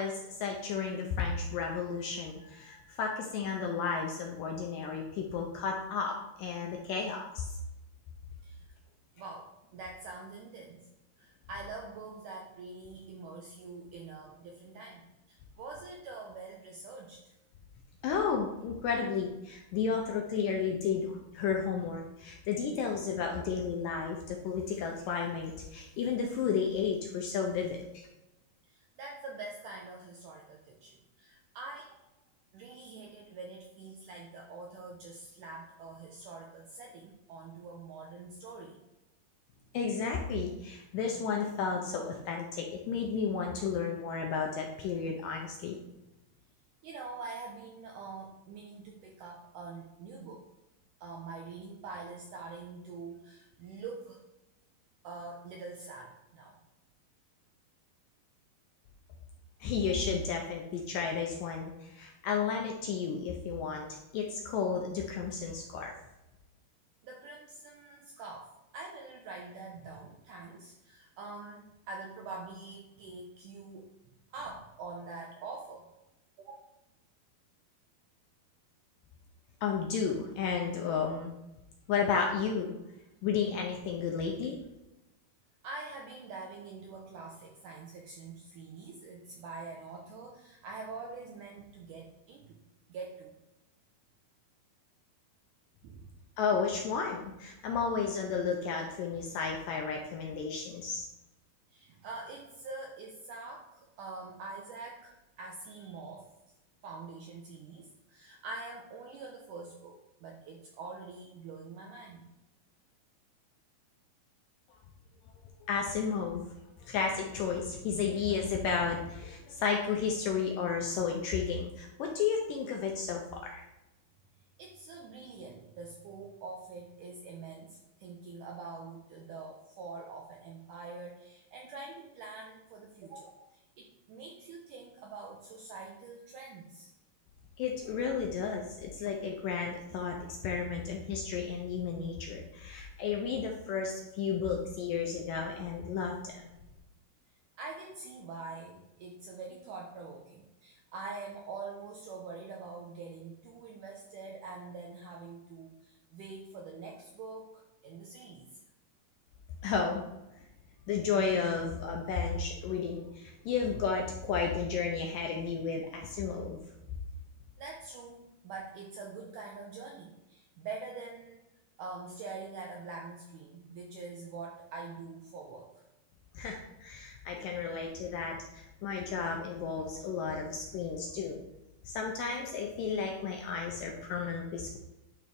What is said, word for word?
was set during the French Revolution, focusing on the lives of ordinary people caught up in the chaos. Wow, that sounds intense. I love books that really immerse you in a different time. Was it uh, well researched? Oh, incredibly. The author clearly did her homework. The details about daily life, the political climate, even the food they ate were so vivid. That's the best kind of historical fiction. I really hate it when it feels like the author just slapped a historical setting onto a modern story. Exactly. This one felt so authentic. It made me want to learn more about that period, honestly. You know, I have been uh, meaning to pick up a new book. Uh, my reading pile is starting to look a little sad now. You should definitely try this one. I'll lend it to you if you want. It's called The Crimson Scarf. The Crimson Scarf. I will write that down. Thanks. Um, I will probably take you up on that offer. Um, do. And um, what about you? Reading anything good lately? I have been diving into a classic science fiction series. It's by an author I have always meant to get into. Get to. Oh, which one? I'm always on the lookout for new sci-fi recommendations. Uh, it's uh, Isaac um, Isaac Asimov's Foundation series. I am only on the first book, but it's already blowing my mind. Asimov, classic choice. His ideas about psychohistory are so intriguing. What do you think of it so far? It's uh, brilliant. The scope of it is immense. Thinking about the fall of an empire and trying to plan for the future. It makes you think about societal trends. It really does. It's like a grand thought experiment on history and human nature. I read the first few books years ago and loved them. I can see why it's a very thought provoking. I am almost so worried about getting too invested and then having to wait for the next book in the series. Oh, the joy of uh, bench reading. You've got quite a journey ahead of you with Asimov. That's true, but it's a good kind of journey. Better than um, staring at a blank screen, which is what I do for work. I can relate to that. My job involves a lot of screens too. Sometimes I feel like my eyes are permanently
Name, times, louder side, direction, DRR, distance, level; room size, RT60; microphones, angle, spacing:
voice 1, 0.0-7.5 18.0-28.1 39.7-45.8 59.6-63.9 64.1-65.9 79.6-81.3 81.9-82.8 83.2-84.6 96.4-101.1 115.4-116.4 116.8-123.7 137.6-146.5 159.6-160.0 160.9-166.6 176.4-181.4 181.8-184.8, left 6 dB, 80° left, 1 dB, 2.0 m, -33 dB
voice 2, 9.2-10.9 11.2-17.2 28.6-32.0 32.5-38.8 46.8-50.5 51.0-54.2 55.0-56.6 67.0-73.9 74.3-75.9 76.4-76.6 85.6-92.6 92.9-93.4 95.8-96.1 101.7-106.3 106.8-112.2 124.6-136.9 147.6-158.6 167.6-171.4 171.8-175.8, right 4 dB, 80° right, 0 dB, 1.8 m, -45 dB
10.5 x 4.3 x 3.5 m, 0.94 s
omnidirectional pair, 4.5 m